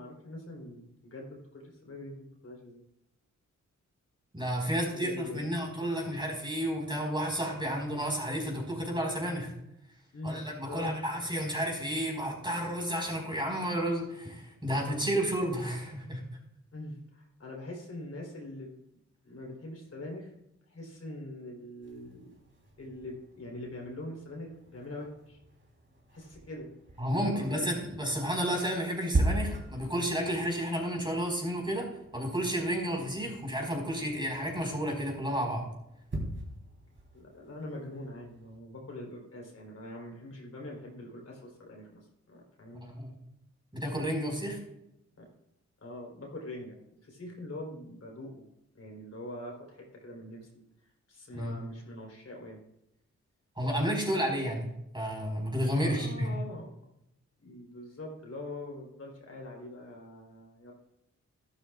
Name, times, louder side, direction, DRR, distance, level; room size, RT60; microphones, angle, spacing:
voice 1, 0.0-2.8 4.6-5.5 10.1-10.4 10.6-11.0 16.7-18.8 19.2-20.3 20.7-22.3 22.8-25.4 26.1-26.7 27.2-27.7 37.1-42.8 45.2-45.3 45.8-48.5 48.7-52.6 55.8-56.7 57.4-60.7, left 1 dB, 55° left, -1 dB, 3.9 m, -43 dB
voice 2, 4.3-9.5 10.2-16.2 27.0-31.9 32.1-35.6 42.7-43.1 43.7-44.6 51.3-51.5 53.6-54.7 54.9-56.3, equal, 15° right, 0 dB, 4.6 m, -31 dB
sound 1, 21.8-38.6, right 2 dB, 40° right, 3.5 m, -40 dB
13.0 x 12.0 x 2.4 m, 0.82 s
cardioid pair, 75°, 29 cm